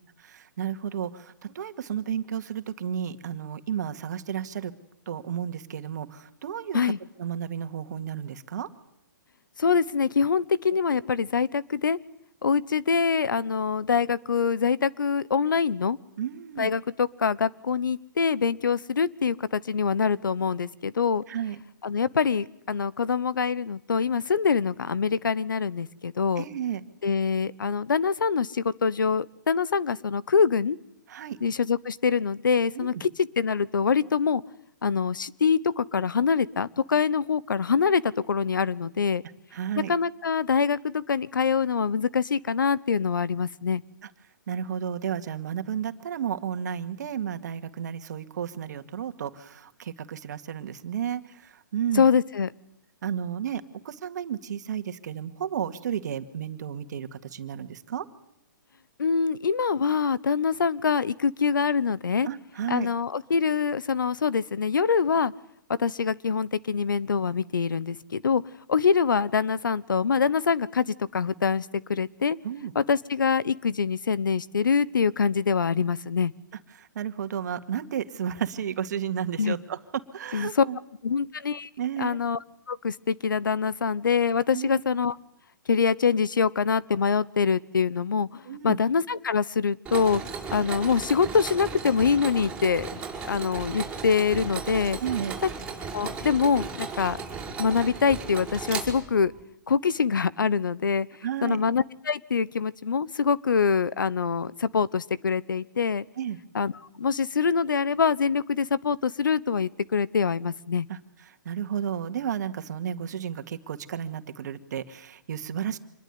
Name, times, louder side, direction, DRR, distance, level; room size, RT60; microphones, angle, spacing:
voice 1, 0.2-4.7 5.1-6.9 7.2-8.7 16.2-16.7 21.3-21.6 26.4-26.8 31.1-31.4 32.7-33.0 39.5-39.9 44.5-52.0 53.0-58.1 62.2-62.9 72.4-72.7 76.8-80.8 81.8-82.2 84.5-84.8 88.5-88.8 95.0-95.4 101.2-101.6 106.2-106.4 110.9-111.0 111.4-115.8, right 9 dB, 60° right, 9 dB, 2.2 m, -32 dB
voice 2, 9.6-12.0 12.4-16.0 16.6-21.2 21.8-26.4 27.0-30.8 31.4-34.4 34.8-39.2 39.9-43.8 51.9-52.5 59.0-62.3 62.7-65.3 65.8-68.4 68.7-72.4 72.7-76.3 79.4-79.6 80.3-80.6 81.0-81.7 82.0-82.4 82.7-85.2 85.7-90.2 90.5-92.9 93.2-95.0 95.9-97.2 97.6-99.3 99.7-101.1 101.4-106.1 106.5-106.7 107.0-110.9, left 6 dB, 80° left, 19 dB, 1.1 m, -24 dB
Mechanisms, 89.9-99.4, right 5 dB, 10° right, 6.7 m, -36 dB
26.5 x 21.0 x 9.6 m, 0.76 s
hypercardioid pair, 130°, 11 cm